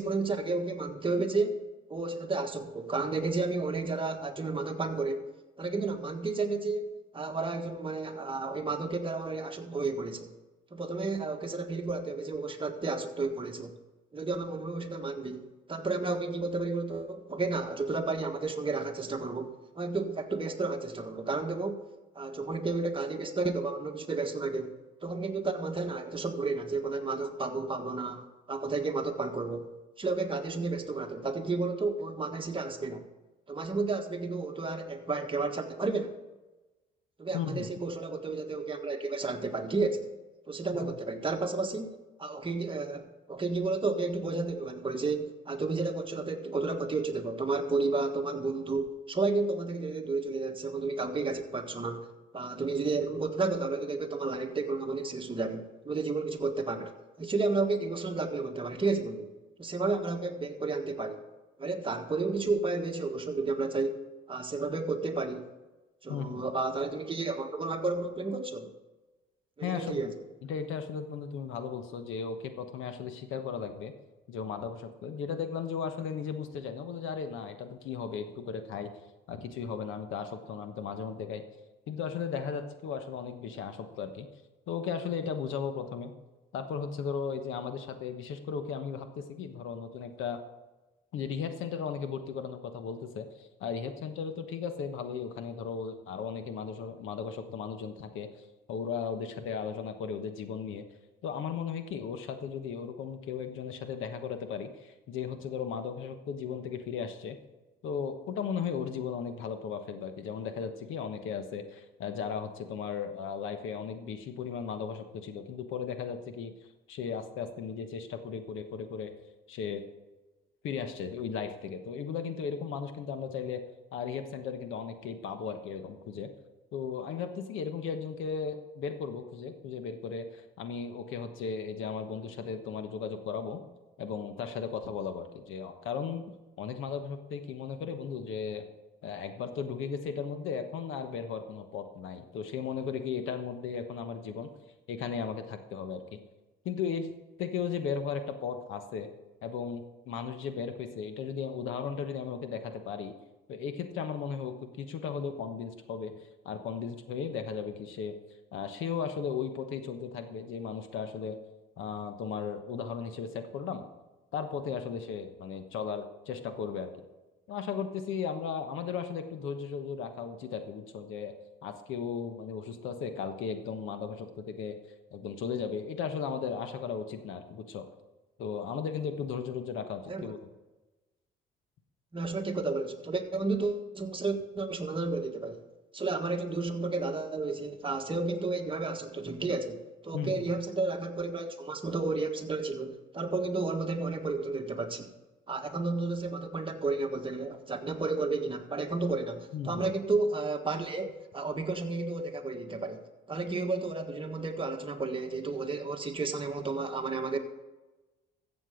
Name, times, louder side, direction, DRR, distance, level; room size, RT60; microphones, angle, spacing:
voice 1, 0.0-1.6 1.9-5.3 5.6-10.3 10.7-13.7 14.1-21.9 22.1-24.7 25.0-29.7 30.0-33.0 33.5-36.2 37.2-40.1 40.5-41.9 42.2-52.1 52.3-59.3 59.6-61.2 61.6-64.0 64.3-65.5 66.0-68.7 69.6-70.1 180.1-180.3 182.1-185.6 185.9-195.1 195.5-203.0 203.3-207.4, right 3 dB, 25° right, 3 dB, 1.5 m, -32 dB
voice 2, 37.3-37.7 40.7-40.9 66.1-66.4 69.6-70.1 70.4-73.9 74.3-78.9 79.3-81.4 81.9-84.3 84.7-86.1 86.5-90.4 91.1-98.3 98.7-100.8 101.2-107.4 107.8-116.5 116.9-119.1 119.5-119.8 120.6-123.6 123.9-126.3 126.7-133.6 134.0-136.2 136.6-138.7 139.0-144.5 144.9-146.2 146.6-147.1 147.4-149.1 149.4-153.1 153.5-156.2 156.4-158.1 158.5-161.4 161.8-163.8 164.3-166.9 167.5-171.3 171.6-174.8 175.1-177.9 178.4-180.4 190.1-190.5 199.5-199.9, left 6 dB, 85° left, 8 dB, 1.2 m, -36 dB
14.0 x 7.7 x 5.0 m, 1.1 s
cardioid pair, 90°, 20 cm